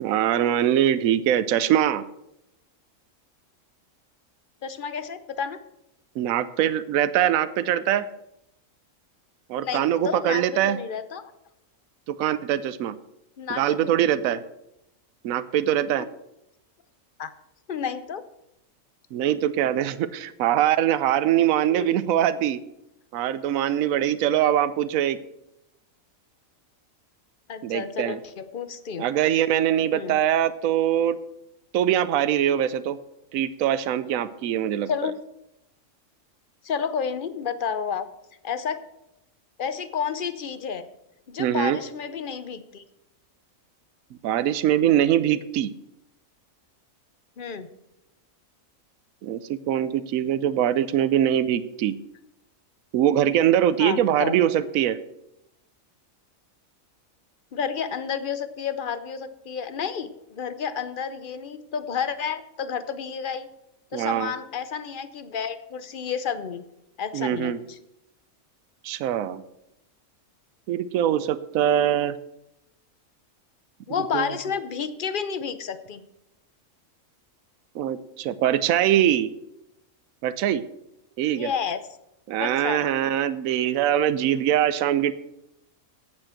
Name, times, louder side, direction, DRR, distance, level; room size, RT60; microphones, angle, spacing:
voice 1, 0.0-2.0 6.2-8.1 9.5-10.8 12.1-12.9 13.5-14.4 15.2-16.1 19.1-22.6 23.1-25.2 27.6-28.2 29.0-31.2 31.7-33.0 33.3-34.9 41.4-41.8 44.2-45.7 49.2-51.9 52.9-55.0 63.9-64.3 67.1-67.6 68.8-69.4 70.7-72.2 74.1-74.3 77.7-79.3 80.2-80.6 81.2-81.5 82.3-85.1, right 11 dB, 80° right, 14 dB, 1.0 m, -23 dB
voice 2, 4.6-5.6 9.6-11.3 13.4-13.9 16.0-16.1 17.2-17.3 17.7-18.2 21.7-21.9 27.5-29.1 29.9-30.2 34.9-35.1 36.6-38.1 38.4-38.8 39.6-40.9 41.3-42.8 47.4-47.7 53.8-54.4 57.5-63.5 63.9-66.6 67.0-67.8 73.9-76.1 81.3-81.8 82.4-82.8, left 7 dB, 45° left, 12 dB, 0.8 m, -31 dB
8.8 x 7.6 x 7.6 m, 0.85 s
omnidirectional pair, 1.4 m